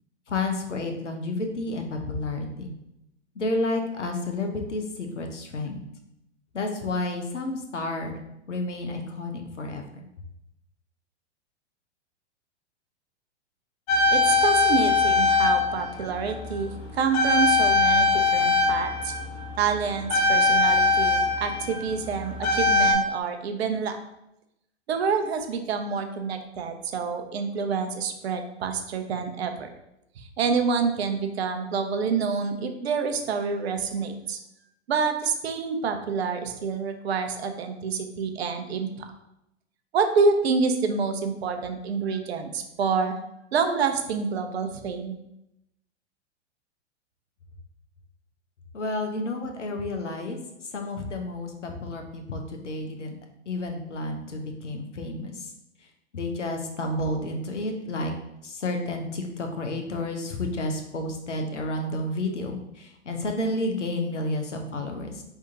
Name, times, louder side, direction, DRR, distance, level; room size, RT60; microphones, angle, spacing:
voice 1, 0.3-2.7 3.4-5.8 6.5-8.2 8.5-9.8 48.7-50.4 50.7-53.2 53.5-55.5 56.1-58.1 58.4-65.2, left 2 dB, 85° left, 4 dB, 0.9 m, -31 dB
sound 1, 13.9-16.8 17.1-22.9, left 3 dB, 40° left, 1.3 m, -22 dB
voice 2, 14.1-19.1 19.6-24.0 24.9-29.7 30.2-34.4 34.9-38.9 39.9-43.2 43.5-45.1, right 5 dB, 60° right, 6 dB, 0.7 m, -27 dB
4.8 x 3.5 x 2.8 m, 0.84 s
figure-of-eight pair, 110°, 35 cm